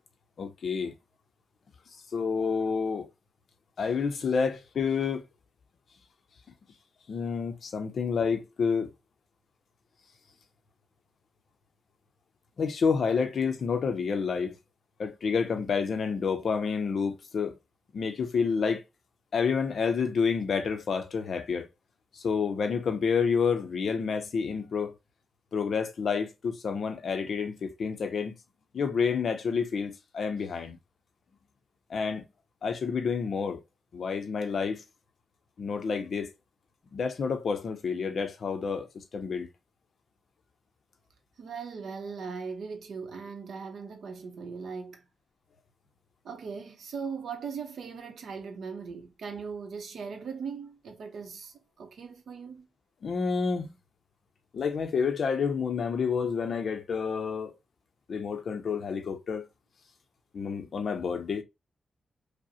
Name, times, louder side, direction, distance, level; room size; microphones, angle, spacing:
voice 1, 0.4-0.9 2.1-3.1 3.8-5.2 7.1-8.9 12.6-14.5 15.0-17.6 17.9-18.8 19.3-21.7 22.1-24.9 25.5-28.3 28.7-30.8 31.9-32.2 32.6-33.6 33.9-34.8 35.6-36.3 36.9-39.5 53.0-53.7 54.5-57.5 58.1-59.5 60.3-61.4, left 5 dB, 60° left, 0.6 m, -29 dB
voice 2, 41.4-45.0 46.2-52.7, right 5 dB, 90° right, 0.8 m, -39 dB
5.0 x 2.1 x 2.8 m
wide cardioid pair, 175°, 0 cm